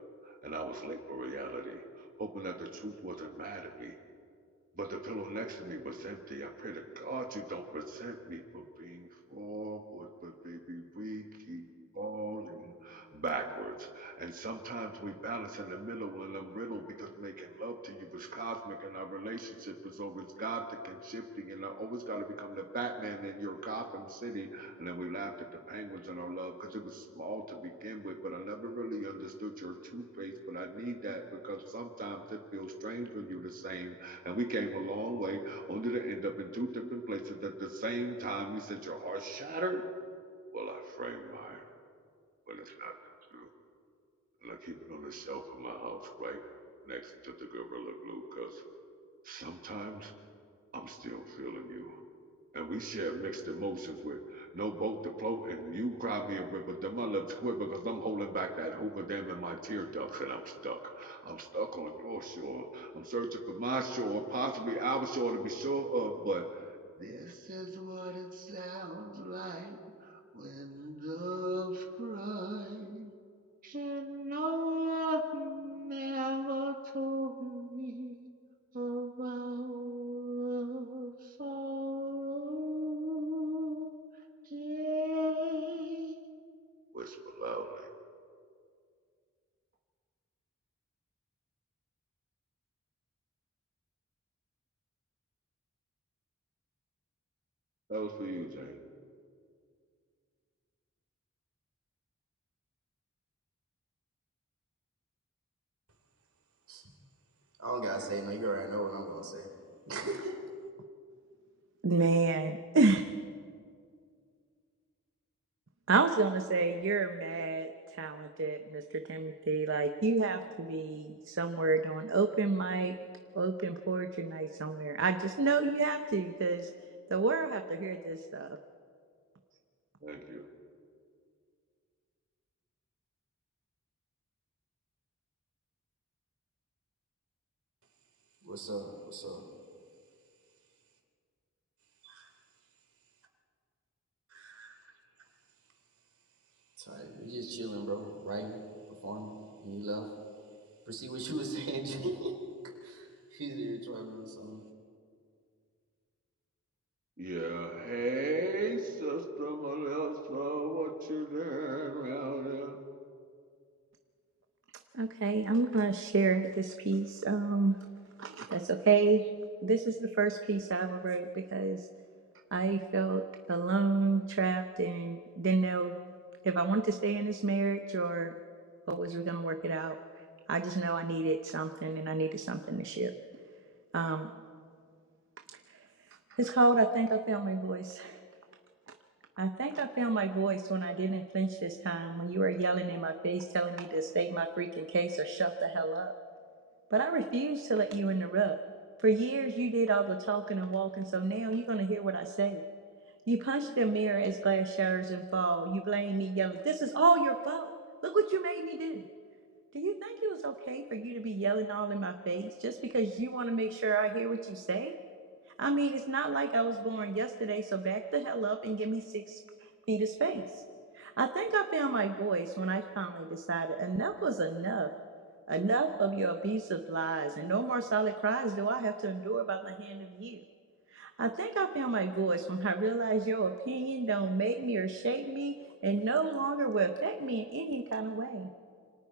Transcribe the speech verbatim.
and I was late for reality, hoping that the truth wasn't mad at me. But the pillow next to me was empty. I pray to God you don't resent me for being forward, but baby, we keep falling backwards. And sometimes we balance in the middle in a riddle, because making love to you was cosmic and our relationship was always gothic and shifting, and I always got to become the Batman in your Gotham City. And then we laughed at the penguins in our love because it was small to begin with, but I never really understood your two-face. But I need that because sometimes it feels strange when you're the same. And we came a long way, only to end up in two different places at the same time. You said your heart shattered. Well, I framed mine, but it's not the truth. And I keep it on the shelf in my house right next to the Gorilla Glue, because sometimes I'm still feeling you. And we share mixed emotions with no boat to float, and you cry me a river, then my lips quiver because I'm holding back that hoover dam in my tear ducts, and I'm stuck. I'm stuck on your shore. I'm searching for my shore, possibly our shore to be sure of, but this is what it sounds like when doves cry. And no one ever told me about sorrow. Yeah. Whisper loudly. That was for you, Jane. I don't gotta say no. You already know what I'm gonna say. Man. I was gonna say you're mad talented, Mister Timothy. Like, you have to be somewhere doing open mic, open poetry night somewhere. I just know you have to, because the world have to hear this stuff. Thank you. What's up? What's up? Sorry, we just chilling, bro. Writing, performing, and you left. Proceed what you was saying, Jay. He's here trying to do something. Yeah, hey, Sister Melissa, what you doing around here? Okay, I'm gonna share this piece. Um, that's okay. This is the first piece I ever wrote because I felt alone, trapped, and didn't know if I wanted to stay in this marriage or what was we gonna work it out. I just know I needed something, and I needed something to shift. Um, it's called I Think I Found My Voice. I think I found my voice when I didn't flinch this time, when you were yelling in my face, telling me to state my freaking case or shut the hell up. But I refused to let you interrupt. For years, you did all the talking and walking, so now you're going to hear what I say. You punch the mirror as glass shatters and fall. You blame me, yelling, "This is all your fault. Look what you made me do." Do you think it was okay for you to be yelling all in my face just because you want to make sure I hear what you say? I mean, it's not like I was born yesterday, so back the hell up and give me six feet of space. I think I found my voice when I finally decided enough was enough. Enough of your abusive lies, and no more silent cries do I have to endure by the hand of you. I think I found my voice when I realized your opinion don't make me or shape me and no longer will affect me in any kind of way.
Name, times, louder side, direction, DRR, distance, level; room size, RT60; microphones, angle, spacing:
voice 1, 0.2-4.0 4.7-11.7 11.9-39.9 40.5-41.7 42.5-43.5 44.4-46.4 46.8-48.6 49.2-50.1 50.7-52.0 52.5-73.1 73.6-78.3 78.7-83.9 84.4-86.2 86.9-87.9 97.9-98.8 130.0-130.5 157.2-162.8, right 1 dB, 40° right, 3 dB, 1.5 m, -37 dB
voice 2, 107.6-109.5 109.9-110.4 138.4-139.4 142.0-142.3 144.3-144.7 146.8-148.6 148.9-150.1 150.9-152.3 152.8-154.6, right 2 dB, 85° right, 4 dB, 3.2 m, -38 dB
voice 3, 111.8-113.0 115.9-123.0 123.3-126.7 127.1-128.3 164.9-167.8 168.2-169.3 169.6-171.9 172.5-176.0 176.4-178.3 178.9-180.0 180.5-183.1 183.9-184.3 185.5-185.9 186.3-188.2 189.4-196.1 196.9-198.6 199.0-202.6 203.3-207.7 208.0-209.0 209.7-214.9 215.6-220.6 220.9-224.9 225.5-230.4 230.9-235.6 235.8-238.5, right 3 dB, 55° right, 7 dB, 0.7 m, -30 dB
28.0 x 25.5 x 4.7 m, 2.2 s
head